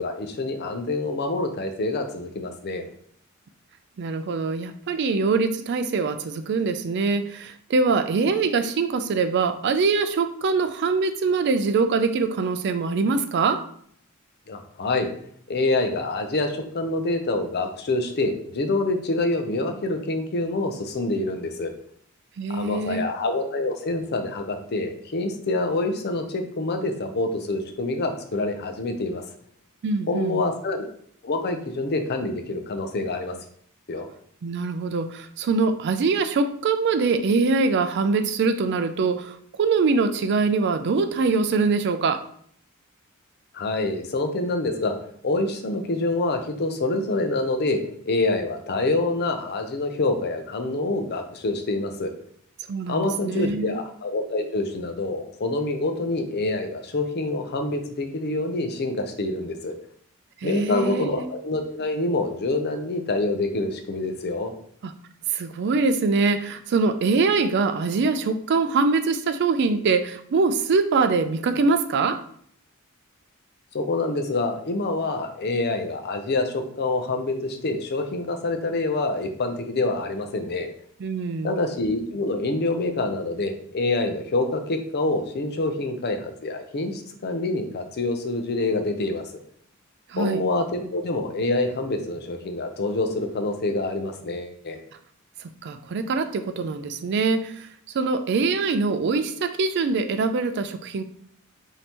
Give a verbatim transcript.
が一緒に安全を守る体制が続きますね。なるほど。やっぱり両立体制は続くんですね。では エーアイ が進化すれば味や食感の判別まで自動化できる可能性もありますか？あはい。エーアイ が味や食感のデータを学習して自動で違いを見分ける研究も進んでいるんです。へ甘さやえ。歯ごたえをセンサーで測って品質や美味しさのチェックまでサポートする仕組みが作られ始めています。うんう今後ん。はさらに細かい基準で管理できる可能性がありますよ。なるほど。その味や食感まで エーアイ が判別するとなると、好みの違いにはどう対応するんでしょうか？はい、その点なんですが、美味しさの基準は人それぞれなので、エーアイ は多様な味の評価や反応を学習しています。そうなんで甘さ重視すね。や歯ごたえ重視など、好みごとに エーアイ が商品を判別できるように進化しているんです。へメーカーごとのえ。味の違いにも柔軟に対応できる仕組みですよ。あ、すごいですね。その エーアイ が味や食感を判別した商品ってもうスーパーで見かけますか？そこなんですが、今は エーアイ が味や食感を判別して商品化された例は一般的ではありませんね。うん。ただし、一部の飲料メーカーなどで エーアイ の評価結果を新商品開発や品質管理に活用する事例が出ています。今後はい。は店舗でも エーアイ 判別の商品が登場する可能性がありますね。そっか、これからっていうことなんですね。その エーアイ の美味しさ基準で選ばれた食品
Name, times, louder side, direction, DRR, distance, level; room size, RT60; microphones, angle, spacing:
voice 1, 0.0-2.8 14.5-15.1 15.5-21.7 22.5-29.2 30.1-30.9 31.2-33.3 33.9-34.1 43.5-44.9 45.2-52.1 52.9-59.7 60.4-64.5 73.7-80.7 81.4-89.3 90.2-94.8, left 2 dB, 50° left, 6 dB, 0.6 m, -26 dB
voice 2, 4.0-13.7 22.4-23.1 29.8-30.4 34.4-42.2 52.7-53.8 60.4-61.3 64.8-64.9 65.3-72.2 81.0-81.6 90.1-90.4 95.4-97.7 97.9-101.0, right 4 dB, 55° right, 10 dB, 0.4 m, -23 dB
5.3 x 2.8 x 2.9 m, 0.63 s
head